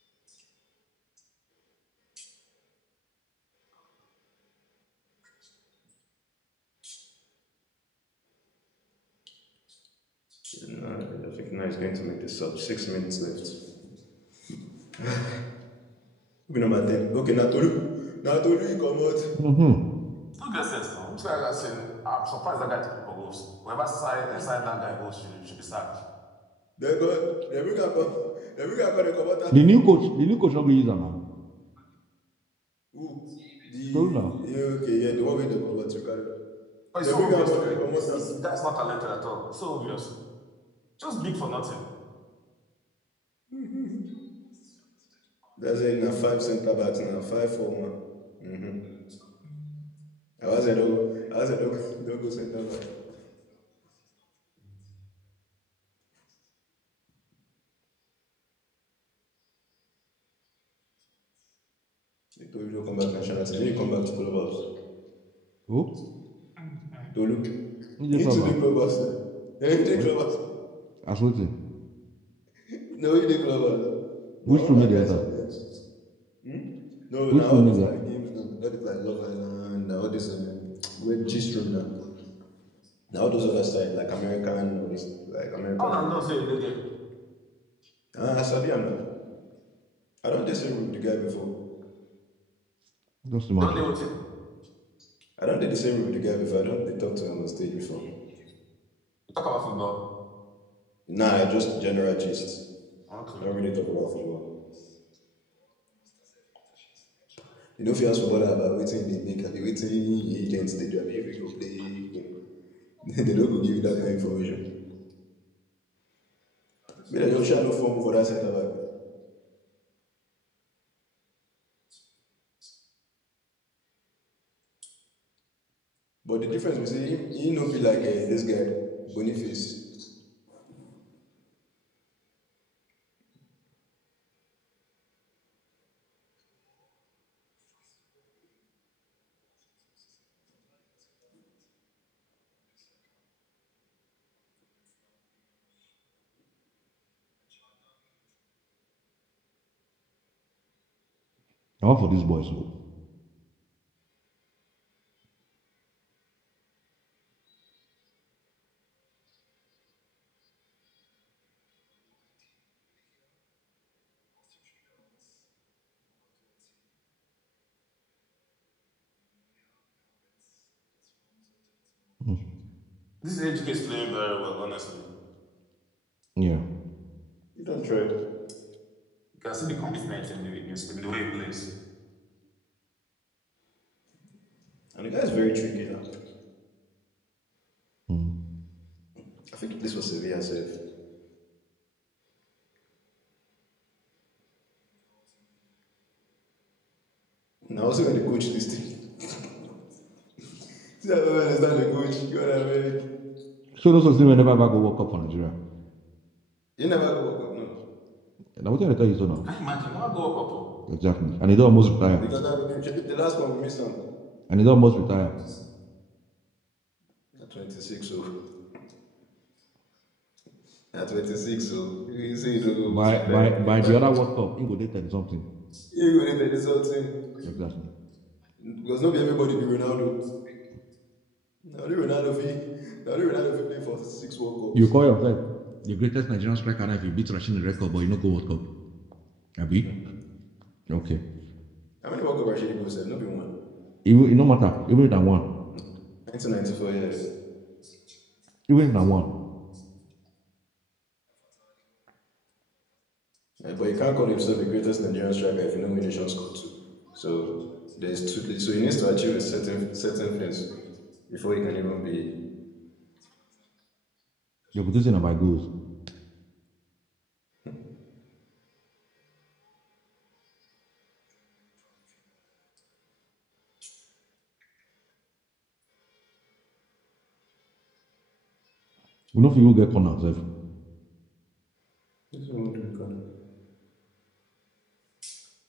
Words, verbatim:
No, I think now he's going to make the sub. Six minutes left. Number ten. Okay, Natolu. Natolu, you come out. Mm-hmm. Don't get sense now. I'm surprised that guy took people goals. Whoever side inside that guy goes should, should be sacked. They go. They bring up. They bring up. They come out. The new coach. The new coach not going to use them now. Who? The. Tolu. Yeah. Okay. Yeah. The one way they come out. You carry. Oh, it's so obvious. That's not talented at all. So obvious. Just big for nothing. Mm-hmm. That's it. Now five center backs now. Five four one. Mm-hmm. I was a dog. I was a dog. Don't go center back. They told you to come back national team. You come back to clubhouse. Who? Tolu. You need to do clubhouse. You need clubhouse. Absolutely. No, you need clubhouse. Which room is that? Hmm? No, which room is that? Not like Love Island, all this great G room now. Now those other side, like American, like American. Oh, no, no, say it again. Ah, I sabi am now. I don't just say with the guy before. Don't do much. I don't did the same with the guy before. I don't they talk to him on stage before. Talk about football? Nah, just general gist. Okay. I don't really talk about football. You know, if you ask football about waiting they make, I'll be waiting agents they do. I mean, if you go play, you know, they don't go give you that kind of information. But I don't share no form for that center back. But the difference is, he, he don't feel like uh, this guy, Boniface. I want for these boys. So. This H K is playing very well, honestly. Yeah. You don't try. You can see the commitment in the, in the way he plays. And the guy is very tricky now. Mm. I think this was Sevilla save. Now also when the coach this thing. See, I don't understand the coach. God, I mean. So those of them never go World Cup for Nigeria. You never go World Cup, no. Now what are you telling you now? I imagine never go World Cup. Exactly, and he don't almost retire. Because that, the last one we missed on. And he don't almost retire. At twenty-six, so. At twenty-six, so you see, you don't go. By by by the other World Cup, he go date something. He go date something. Exactly. Because not everybody be Ronaldo. Now the Ronaldo fee, now the Ronaldo fee play for six World Cups. You call yourself the greatest Nigerian striker if you beat Rashid record, but you don't go World Cup. Abi? Mm-hmm. Okay. How many World Cup Rashid goes there? Not be one. It will no matter. Even if that one. nineteen ninety-four years. Even if that one. Yeah, but you can't call himself the greatest Nigerian striker if you know Nations Cup too. So there's two. So he needs to achieve a certain certain things before he can even be. You're producing about goals. We know if you will get corners, eh? This one will do corner.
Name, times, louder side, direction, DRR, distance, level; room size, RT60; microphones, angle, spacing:
voice 1, 10.7-13.5 14.5-14.6 14.9-15.4 16.5-17.7 18.2-19.3 26.8-27.2 27.5-28.1 28.4-29.5 32.9-33.1 33.7-36.3 37.0-38.2 43.5-44.0 45.6-47.9 48.4-48.7 49.4-49.8 50.4-51.0 51.3-52.8 62.5-64.7 67.1-67.4 68.1-69.1 69.6-70.3 72.7-73.8 74.4-75.5 76.4-76.6 77.1-80.6 81.0-81.8 83.1-86.0 88.1-88.9 90.2-91.5 95.4-98.0 101.1-102.6 103.4-104.4 107.8-112.3 113.0-114.6 117.1-118.7 126.2-128.7 129.1-130.1 177.6-178.1 184.9-186.0 189.5-190.6 197.7-198.8 199.2-199.7 200.4-203.0 206.8-207.8 212.2-213.9 217.3-218.3 220.9-224.0 225.9-227.1 227.4-227.7 228.6-230.1 231.6-232.6 232.8-234.7 239.8-239.9 242.0-243.5 246.3-247.2 253.6-256.7 257.2-257.5 258.0-260.6 261.3-262.3 282.3-283.2, left 1 dB, 60° left, 2 dB, 1.2 m, -26 dB
voice 2, 19.4-19.8 29.5-31.1 33.9-34.3 65.7-65.9 68.0-68.5 70.0-70.1 71.1-71.5 74.5-75.2 77.3-77.9 93.2-93.7 111.8-111.9 151.8-152.6 172.2-172.4 176.4-176.6 188.1-188.3 203.8-205.5 208.6-209.4 210.9-212.2 214.5-215.3 222.9-225.4 227.4-227.8 234.7-235.4 235.8-238.6 239.6-239.8 240.9-241.2 244.1-245.4 248.7-249.2 264.7-265.6 279.3-280.4, right 2 dB, 30° right, 9 dB, 0.3 m, -20 dB
voice 3, 20.4-25.9 33.4-33.7 36.9-40.1 41.0-41.8 62.9-63.0 66.6-67.1 75.5-75.6 85.8-86.8 93.6-94.1 98.0-98.1 99.3-100.0 103.1-103.5 122.6-122.7 173.2-175.0 179.4-181.7 209.5-210.6 215.5-215.6 225.7-225.9 247.1-247.3 247.8-248.2 257.1-257.2 285.2-285.4, equal, 5° right, -2 dB, 1.7 m, -31 dB
14.0 x 5.4 x 5.3 m, 1.4 s
head